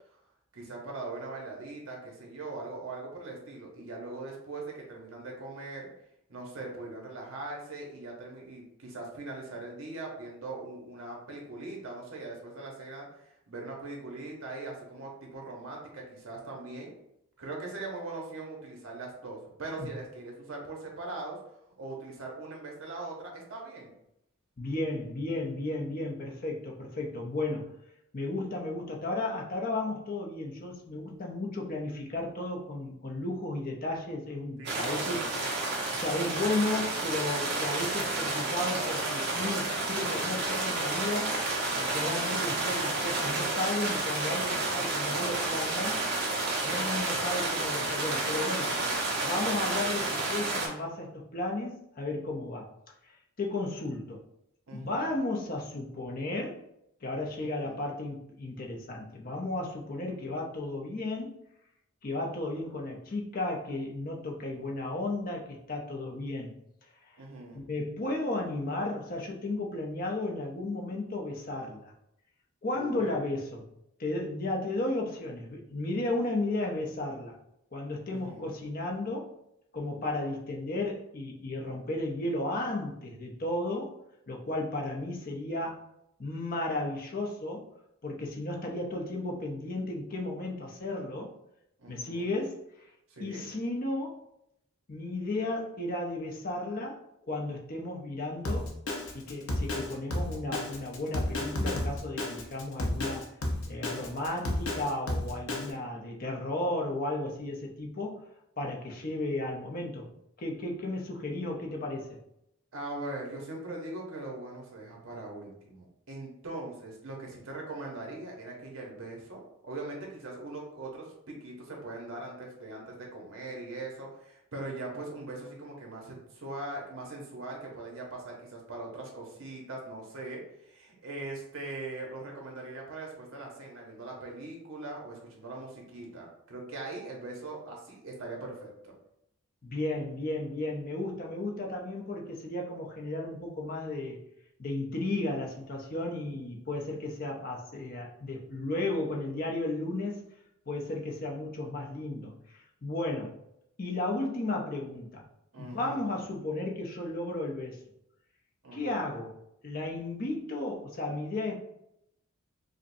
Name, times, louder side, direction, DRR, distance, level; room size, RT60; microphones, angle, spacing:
voice 1, 0.5-5.9 6.3-16.9 17.4-21.4 21.8-23.9 34.6-35.7 44.7-45.7 54.7-55.1 57.4-57.8 67.2-67.6 72.7-73.3 78.1-78.5 91.8-92.3 93.1-93.5 112.7-138.9 155.5-156.2 158.6-159.1, right 2 dB, 75° right, -1 dB, 1.0 m, -41 dB
voice 2, 24.6-27.8 28.1-35.2 35.9-41.3 41.7-46.0 46.6-48.8 49.2-52.7 53.0-54.2 54.7-56.6 57.0-61.4 62.0-66.5 67.5-71.9 72.6-73.7 74.0-77.3 77.7-79.4 79.7-83.9 84.3-85.8 86.2-87.7 88.0-91.3 91.9-92.9 93.2-94.2 94.9-103.2 103.7-108.3 108.6-110.1 110.4-112.2 139.6-144.2 144.6-150.2 150.7-153.4 153.8-155.2 155.6-157.8 158.7-159.4 159.6-161.5, left 2 dB, 45° left, 0 dB, 0.6 m, -34 dB
sound 1, 34.6-50.7, right 2 dB, 50° right, 1.0 m, -30 dB
Drum kit, 98.4-105.7, left 1 dB, 90° left, 0.7 m, -32 dB
5.0 x 2.2 x 2.6 m, 0.78 s
head